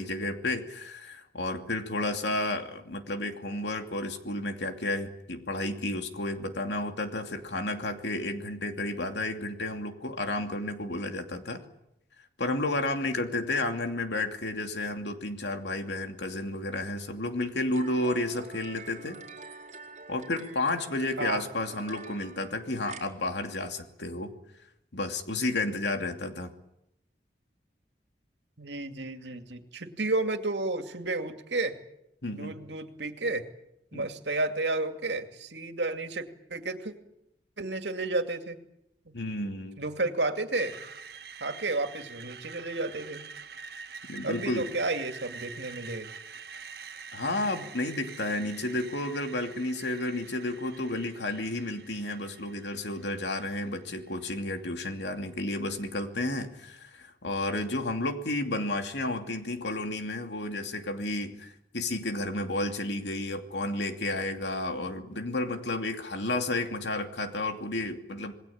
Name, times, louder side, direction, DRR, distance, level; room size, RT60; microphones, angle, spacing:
voice 1, 0.0-11.6 12.4-19.2 20.1-24.3 24.9-26.5 32.2-32.6 33.9-34.1 39.1-39.8 44.1-44.7 47.1-68.3, left 2 dB, 85° left, 5 dB, 2.7 m, -32 dB
sound 1, 17.7-23.0, right 3 dB, 40° right, 4.3 m, -46 dB
voice 2, 28.6-31.8 32.3-33.4 33.9-36.9 37.6-38.6 39.1-39.2 39.8-40.8 41.4-43.2 44.2-46.1 47.2-47.4, right 2 dB, 85° right, 7 dB, 2.4 m, -32 dB
Screech, 40.5-54.5, right 5 dB, 65° right, 1.2 m, -46 dB
27.0 x 20.5 x 8.7 m, 0.84 s
head